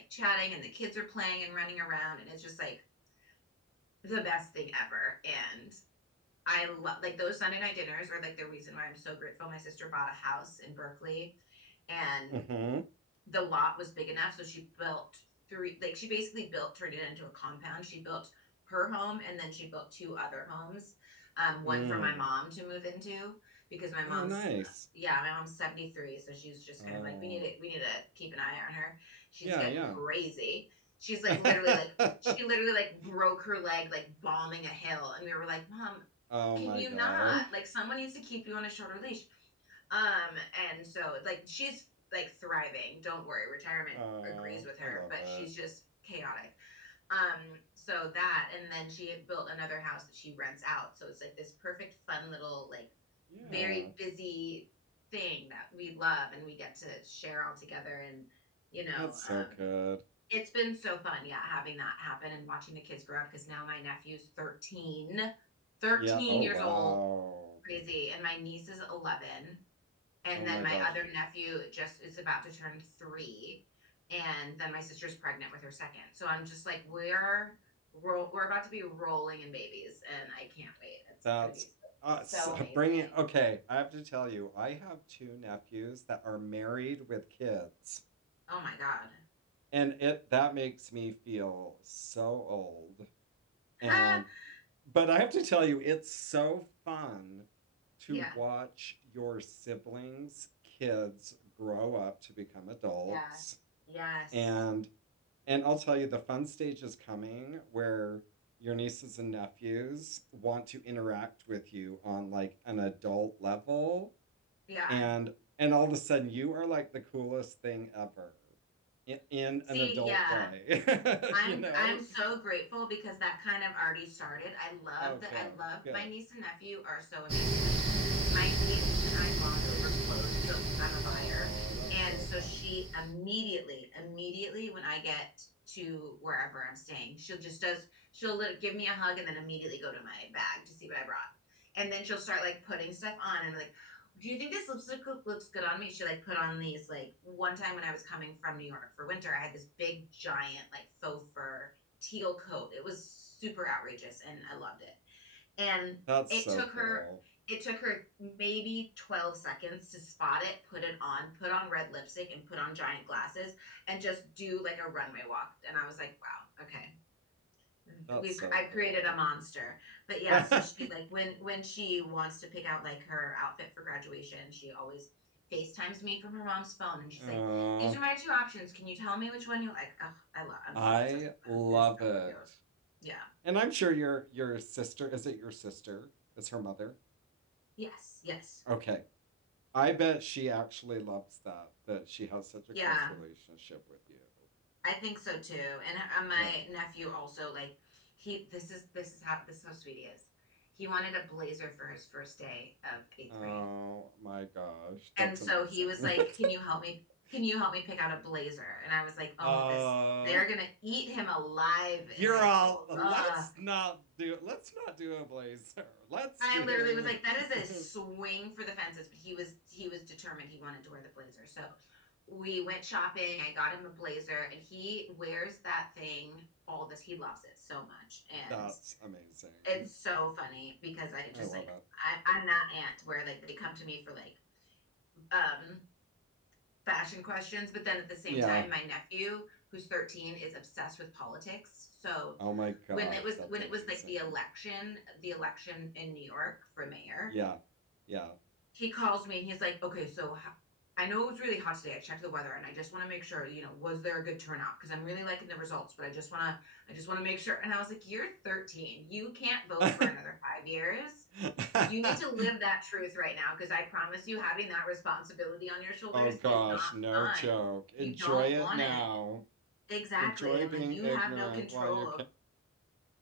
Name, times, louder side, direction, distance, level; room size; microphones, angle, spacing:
voice 1, 0.0-2.7 4.0-5.8 6.5-12.4 13.3-15.2 15.5-18.3 18.7-24.7 24.9-30.6 31.0-31.8 32.2-36.0 36.6-39.2 39.7-41.8 42.1-44.0 44.2-45.7 46.0-52.8 53.4-54.6 55.1-58.2 58.7-59.6 60.3-65.3 65.8-66.9 67.6-69.6 70.2-73.6 74.1-77.5 77.9-81.1 81.4-81.5 82.3-83.0 88.5-89.2 93.8-94.6 98.1-98.4 103.1-103.4 103.9-104.3 114.7-115.1 119.7-120.5 121.3-128.0 128.3-141.3 141.7-151.7 152.0-156.0 156.3-157.0 157.5-166.9 167.9-170.6 170.9-175.0 175.5-180.8 181.7-181.8 182.3-182.4 183.0-183.3 187.8-188.6 192.7-193.2 194.8-197.7 198.2-200.2 200.8-203.6 205.2-206.9 207.3-209.8 210.2-213.4 216.4-222.0 222.3-226.4 226.7-228.7 229.6-231.6 232.0-234.3 235.3-235.8 236.9-241.6 242.0-242.3 242.9-247.3 248.7-250.5 251.0-261.1 261.9-267.6 268.0-269.1 269.9-272.2, left 2 dB, 55° left, 1.4 m, -37 dB
voice 2, 12.3-12.9 21.7-22.2 24.1-24.9 26.8-27.4 29.4-30.0 31.3-32.4 36.3-37.4 43.9-45.5 53.3-53.9 58.9-60.0 66.0-67.6 70.4-70.8 81.2-81.6 82.0-88.0 89.7-92.9 93.8-94.2 94.9-97.4 98.0-100.5 100.8-103.5 104.3-104.9 105.5-108.2 108.6-114.1 114.9-115.3 115.6-118.3 119.1-122.0 125.0-125.5 125.8-126.1 131.0-132.6 156.1-157.2 168.1-168.6 168.8-169.1 170.3-170.7 177.2-178.0 180.7-182.4 183.4-186.1 186.4-186.9 188.7-189.0 189.7-192.5 192.9-193.0 193.6-193.8 194.1-194.2 196.4-196.5 203.3-205.5 206.0-206.6 209.4-210.4 212.2-217.1 217.7-217.8 228.5-229.5 231.3-231.8 238.3-238.7 242.4-243.7 247.3-247.6 248.1-248.4 259.8-260.1 261.4-262.5 266.1-269.4 270.2-272.2, right 6 dB, 90° right, 0.4 m, -34 dB
sound 1, 127.3-133.1, right 2 dB, 30° right, 0.5 m, -33 dB
3.3 x 2.8 x 2.3 m
head